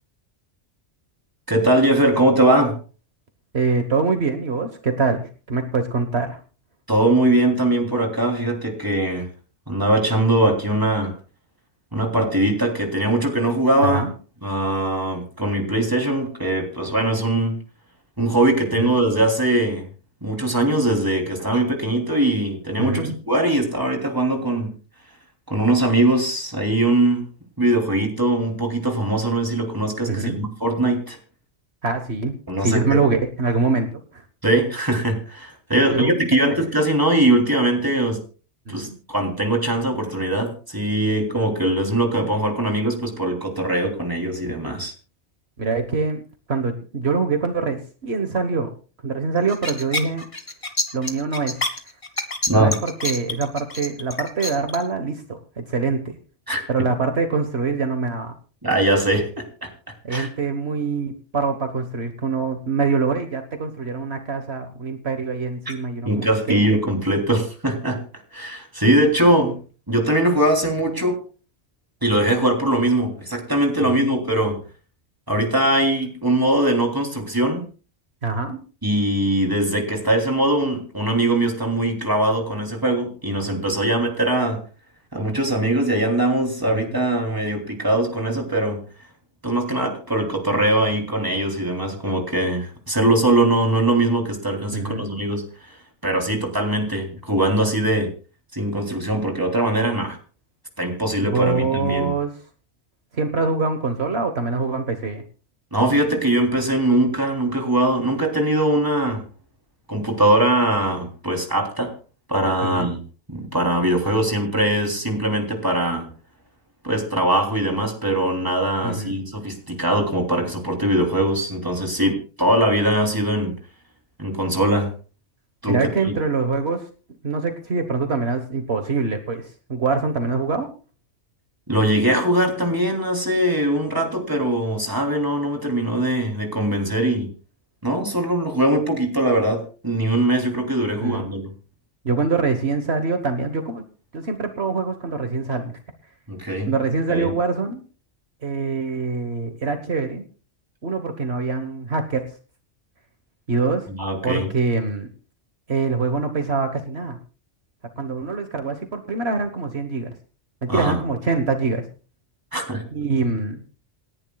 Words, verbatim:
¿Qué tal, Jeffer? ¿Cómo te va? Eh, todo muy bien, ¿y vos? ¿Qué tal? ¿Qué me puedes contar? Todo muy bien también por acá. Fíjate que andaba echando aquí una, una partidita que tenía mucho que no Ajá. jugaba ah, con mi PlayStation, que pues bueno, es un, un hobby que tengo desde hace muchos años, desde que estaba muy pequeñito y tenía mucho que Ujú. jugar y estaba ahorita jugando con, con unos amigos ahí un videojueguito un poquito famoso, no sé si lo conozcas, que se llama Ujú. Fortnite. Ah, sí, No sí, yo sé me lo qué. jugué en algún momento. Sí. Sí, Fíjate que yo antes casi no y últimamente, pues, pues, cuando tengo chance, oportunidad, sí, como que es lo que me pongo a jugar con amigos, pues por el cotorreo con ellos y demás. Mira, de que cuando yo lo jugué cuando recién salió, cuando recién salió, pero yo dije, lo mío no es, No. ¿sabes? Porque esa parte, la parte de dar bala, listo, excelente, pero la parte de construir ya no me daba. Ah, ya sé. Hay gente muy pro para construir que uno medio logra y ya te construyeron una casa, un imperio ahí encima y uno Un como, ¿qué? castillo completo. Sí, de hecho, yo también lo jugaba hace mucho y lo dejé de jugar por lo mismo, exactamente lo Ujú. mismo, pero ahorita hay un modo de no construcción. Ajá. Y desde que está ese modo, un, un amigo mío está muy clavado con ese juego y nos empezó ya a meter a, a muchos amigos y ahí andamos ahorita medio picados con eso, pero pues más que nada por el cotorreo ahí con ellos y demás, como que hacerlo solo no, no es lo mismo que estar así con los Ujú. amigos, pero sí, totalmente, jugando así de sin construcción, porque de otra manera no, está imposible para mí también. ¿Vos siempre has jugado en consola o también has jugado en P C? No, fíjate que yo empecé nunca, nunca he jugado, nunca he tenido una computadora pues apta para, Ujú. para videojuegos, siempre es simplemente para pues trabajo y demás, pero nada así Ujú. sofisticado como para que soporte videojuegos. Entonces sí, toda la vida ha sido en, en consola. ¿Tú qué Mira que entre tal? los juegos, no sé si de pronto también es imposible, pues. ¿Warzone también has jugado? Lo llegué a jugar también hace un rato, pero sabe, no, no me terminó de, de convencer y no, solo lo jugué muy poquito, la verdad. Ni un mes yo creo que duré Mm. jugándolo. Yo cuando recién salió también, yo como, yo siempre pruebo juegos cuando recién salen. Ok, Cuando recién está salió bien. Warzone, eh, era chévere. Uno, porque no habían hackers. Y dos, Ah, ok. porque mm, el juego no pesaba casi nada. O sea, cuando uno lo descargó así por primera vez eran como cien gigas. Mentira, eran Ajá. como ochenta gigas. Y, mm,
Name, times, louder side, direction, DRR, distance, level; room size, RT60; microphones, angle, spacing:
voice 1, 1.5-2.7 6.9-9.3 9.7-11.1 11.9-14.1 14.4-17.5 18.2-19.8 20.2-24.7 25.5-27.2 27.6-31.2 32.5-33.0 34.4-38.2 38.7-44.9 52.5-52.8 56.5-56.6 58.6-59.7 60.1-60.3 66.0-68.0 68.3-69.6 69.9-71.2 72.0-74.6 75.3-77.6 78.8-84.6 85.1-88.8 89.4-95.4 96.0-98.1 98.5-100.2 100.8-102.1 105.7-109.2 109.9-111.9 112.3-113.0 113.3-116.1 116.8-123.5 124.2-124.9 125.6-125.8 126.0-126.1 131.7-137.3 137.8-141.4 146.3-146.7 147.1-147.3 154.0-154.5 160.7-161.0 162.5-162.8, right 1 dB, 20° right, 2 dB, 3.2 m, -21 dB
voice 2, 3.5-6.4 13.8-14.1 18.8-18.9 22.8-23.1 30.1-30.4 31.8-32.3 32.6-34.2 35.8-36.6 38.7-39.0 45.6-46.2 46.5-48.7 49.0-50.3 50.9-51.6 52.5-56.1 56.7-58.3 60.0-66.6 73.8-74.1 78.2-78.6 86.7-87.0 94.7-95.1 101.2-102.3 103.1-105.2 112.6-112.9 118.8-119.2 125.7-126.9 127.2-130.7 141.0-141.3 142.0-143.8 144.1-145.7 146.7-147.8 148.4-150.2 150.8-152.3 153.5-153.9 154.2-155.1 155.7-157.2 158.0-160.2 160.6-161.9 162.9-163.6, right 4 dB, 65° right, 6 dB, 1.6 m, -24 dB
sound 1, 49.5-54.8, left 2 dB, 30° left, 1.9 m, -26 dB
28.0 x 11.0 x 2.3 m, 0.36 s
omnidirectional pair, 1.2 m